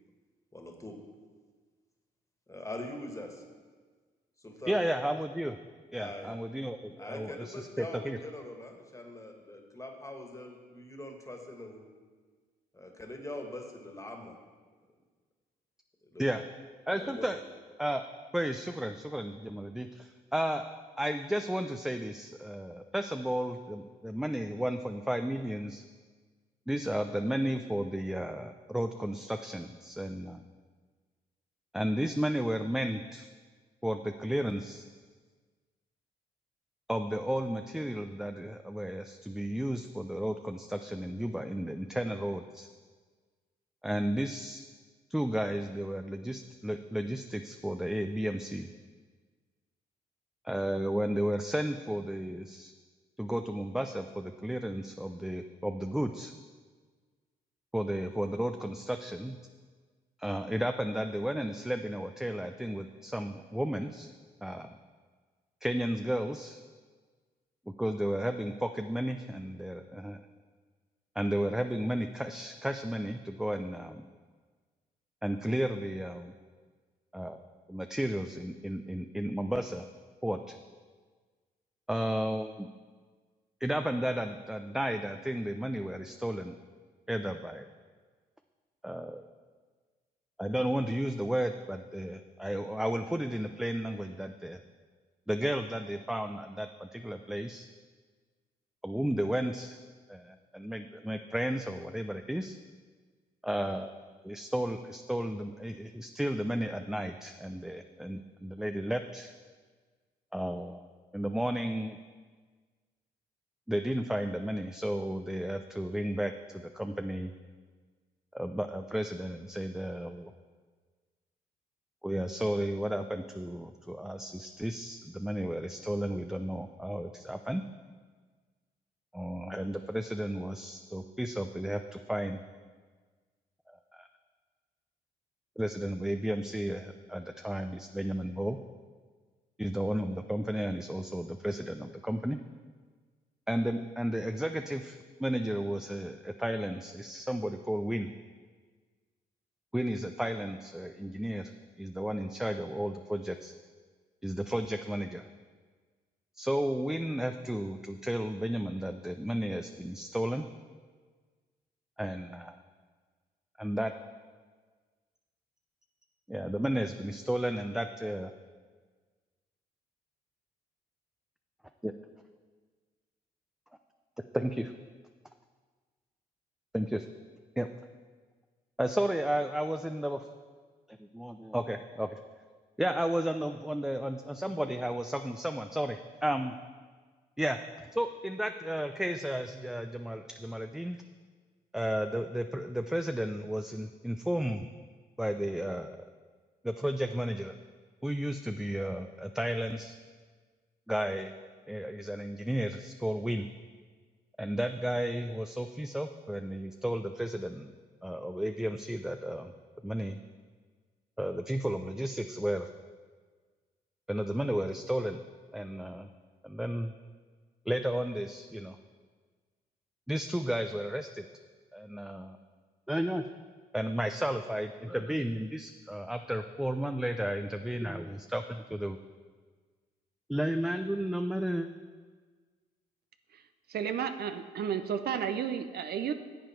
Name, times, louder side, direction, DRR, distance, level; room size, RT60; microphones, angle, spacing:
voice 1, 0.5-1.0 2.5-3.4 4.4-4.7 6.0-6.3 7.0-11.9 12.7-14.3 16.0-16.3 16.9-17.3, left 1 dB, 15° left, 3 dB, 1.8 m, -43 dB
voice 2, 4.7-5.6 5.9-8.2 16.2-16.4 16.9-17.4 17.8-18.0 18.3-25.9 26.7-30.4 31.7-33.3 33.8-34.8 36.9-42.7 43.8-44.6 45.1-48.7 50.4-52.7 53.2-56.3 57.7-59.4 60.2-64.1 64.4-64.8 65.6-66.6 67.7-70.2 71.2-74.0 75.2-76.3 77.1-79.8 80.2-80.6 81.9-82.7 83.6-86.5 87.1-87.7 88.8-89.3 90.4-94.6 95.3-97.7 98.8-99.8 100.1-102.6 103.4-103.9 104.2-109.3 110.3-110.8 111.1-112.0 113.7-117.3 118.3-120.3 122.0-127.6 129.1-132.4 133.7-134.1 135.6-138.6 139.6-142.4 143.5-148.1 149.7-151.5 151.8-153.5 154.2-155.2 156.4-160.4 162.0-162.6 163.6-163.9 166.3-168.3 171.8-171.9 174.3-174.7 176.7-177.1 177.6-177.7 178.8-180.3 180.9-182.2 182.8-186.5 187.4-187.6 187.9-191.0 191.7-194.7 195.2-196.0 196.6-197.5 198.0-200.0 200.9-201.3 201.7-203.5 204.4-207.7 208.0-209.5 209.8-210.2 211.2-212.7 214.1-215.2 215.5-216.1 216.4-216.9 217.7-218.8 220.1-221.2 221.7-222.4 222.9-223.3 223.7-229.0 230.3-231.7, equal, 5° right, 7 dB, 0.5 m, -33 dB
voice 3, 233.7-236.1, right 8 dB, 55° right, 9 dB, 0.6 m, -32 dB
10.5 x 7.6 x 4.5 m, 1.5 s
hypercardioid pair, 50°, 19 cm